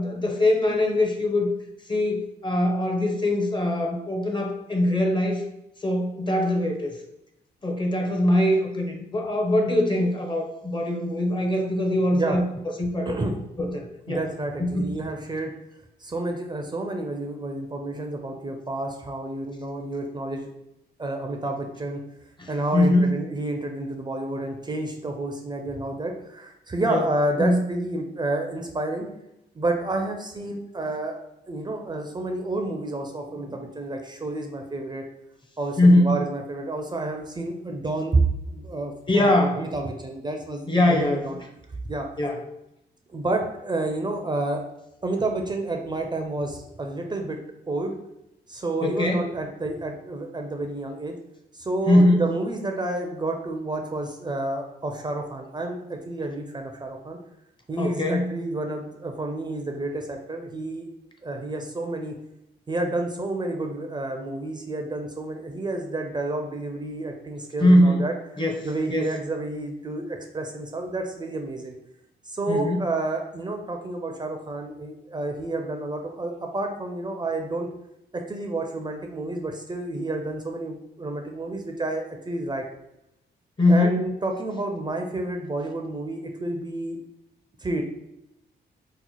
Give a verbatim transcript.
the, the same manner in which you would see uh, all these things uh, open up in real life. So that's the way it is. Okay, that was my opinion. What, uh, what do you think about Bollywood movies? I guess because you also have Yeah, been watching quite a few of them. Yeah. that's right. Actually, you have shared so much, uh, so many valuable informations about your past, how you know you acknowledge uh, Amitabh Bachchan, and how he Mm-hmm. entered, he entered into the Bollywood and changed the whole scenario and all that. So yeah, Yeah. uh, that's really uh, inspiring. But I have seen, uh, you know, uh, so many old movies also of Amitabh Bachchan, like Sholay is my favorite. Also, Diwar is Mm-hmm. my favorite. Also, I have seen uh, Dawn uh, from Yeah. Amitabh Bachchan. That was Yeah. my favorite Yeah. one. Yeah, Yeah. but uh, you know, uh, Amitabh Bachchan at my time was a little bit old, so he was not Okay. at the at, at the very young age. So the Mm-hmm. movies that I got to watch was uh, of Shah Rukh Khan. I'm actually a huge fan of Shah Rukh Khan. He is Okay. actually one of uh, for me he's the greatest actor. He uh, he has so many. He had done so many good uh, movies. He had done so many. He has that dialogue delivery, acting skills, and all Mm-hmm. that. Yes. The way he Yes. acts, the way he to express himself. That's really amazing. So, Mm-hmm. uh, you know, talking about Shah Rukh Khan, he, uh, he have done a lot of, uh, apart from, you know, I don't actually watch romantic movies, but still he has done so many romantic movies which I actually like. Mm-hmm. And talking about my favorite Bollywood movie, it will be Three.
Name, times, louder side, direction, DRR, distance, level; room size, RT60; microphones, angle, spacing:
voice 1, 0.0-1.5 1.9-5.4 5.8-7.0 7.6-12.4 12.8-13.2 13.6-14.3 14.6-14.9 22.4-23.2 26.8-27.1 27.4-27.7 33.4-33.6 35.8-36.1 39.1-39.6 40.7-41.4 42.2-42.4 48.8-49.3 51.9-52.3 57.8-58.3 67.6-68.1 68.4-69.2 72.5-72.8 83.6-84.0, left 1 dB, 25° left, 3 dB, 0.6 m, -22 dB
voice 2, 13.1-13.4 14.1-15.5 16.0-20.5 21.0-22.0 22.5-29.1 29.6-31.1 31.5-35.0 35.6-39.3 39.6-41.4 41.9-42.1 43.1-44.6 45.0-47.4 47.7-47.9 48.5-51.2 51.5-57.2 57.7-60.9 61.2-62.1 62.7-68.1 68.6-71.7 72.3-77.7 78.1-82.6 83.7-87.0 87.6-87.8, right 2 dB, 25° right, 3 dB, 0.4 m, -30 dB
2.9 x 2.1 x 4.0 m, 0.84 s
cardioid pair, 85°, 18 cm